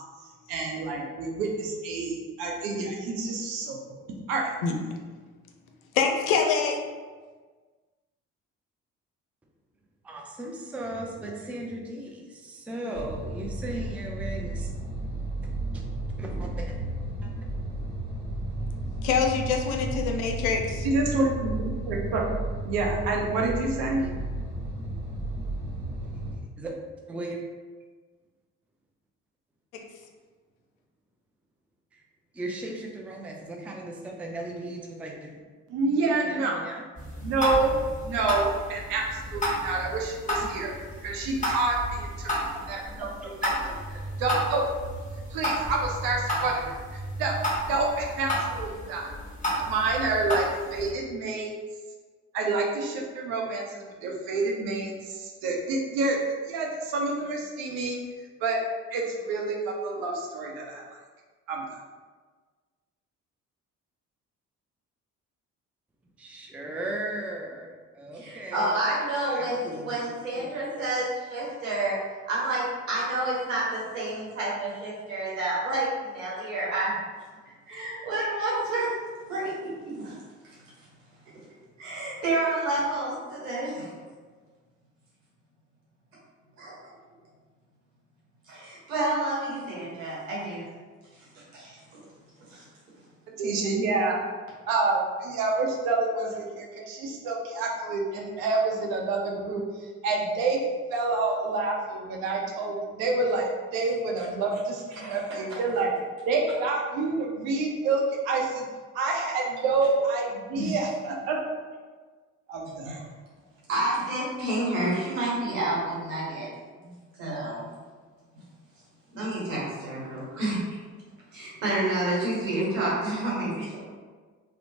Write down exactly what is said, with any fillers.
and like we witnessed a, a yeah, he's just so cool. All right. Yeah. Thanks, Kelly. Awesome sauce, but Sandra D, so you're saying you're ready to... Kels, you just went into the Matrix. She just went into the Matrix. Yeah, and what did you say? Is that wait? Your shapeshifter romance, is that kind of the stuff that Nelly needs with like the... Yeah, no. No, no, and absolutely not. I wish she was here. Because she caught me into that. No, no, no, no. Oh, please, I will start sweating. No, no, absolutely not. Mine are like fated mates. I like the shifter romances, but they're fated mates. They're, they're, yeah, some of them are steamy, but it's really about the love story that I like. I'm done. Sure. Okay. Oh, I know when when Sandra says shifter, I'm like, I know it's not the same type of shifter that like Nelly or I. What what's her phrase? There are levels to this. But I love you, Sandra. I do. Tisha, yeah. Uh, yeah, I wish Nelly wasn't here because she's still cackling and I was in another group and they fell out laughing when I told, they were like, they would have loved to see my face. They're like, they got you to read Milk. I said, I had no idea. I'm done. I did ping her. She might be out with Nugget. So, let me text her real quick. Let her know that she's being talked to. Maybe.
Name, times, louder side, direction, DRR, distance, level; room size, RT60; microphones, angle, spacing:
voice 1, 0.5-4.0 4.3-4.8 20.8-22.3 22.6-24.0 35.7-36.6 37.2-37.7 38.0-43.1 44.2-44.6 45.3-47.4 47.7-49.1 49.6-51.5 52.3-56.2 56.5-58.0 58.4-58.6 58.9-60.8 61.5-61.6 93.4-94.2 94.7-100.6 100.9-105.9 106.2-108.7 108.9-111.4 112.5-113.0, right 3 dB, 65° right, -1 dB, 0.6 m, -28 dB
voice 2, 5.9-6.8 19.0-20.9, left 5 dB, 70° left, 3 dB, 0.5 m, -25 dB
voice 3, 10.0-14.7 15.7-15.8 16.2-16.8 17.2-17.3 24.0-24.1 26.6-26.7 27.1-27.4 32.3-35.3 36.2-36.8 43.2-43.5 66.2-67.7 67.9-68.7 69.2-70.1 70.7-70.8, right 2 dB, 5° right, 0 dB, 0.3 m, -37 dB
sound 1, 12.9-26.3, right 1 dB, 40° right, 1.0 m, -33 dB
sound 2, 37.0-50.9, equal, 20° left, 1.3 m, -32 dB
voice 4, 68.2-71.9 72.3-76.9 77.7-78.9 79.3-80.1 81.8-83.9 86.6-86.7 88.5-90.6 91.5-91.8 92.5-92.6 105.0-105.2 110.5-110.7 112.8-113.0 113.7-116.5 116.8-116.9 117.2-117.7 119.1-120.6 121.3-123.8, right 2 dB, 80° right, -7 dB, 0.9 m, -29 dB
2.8 x 2.0 x 2.7 m, 1.4 s
hypercardioid pair, 45°, 37 cm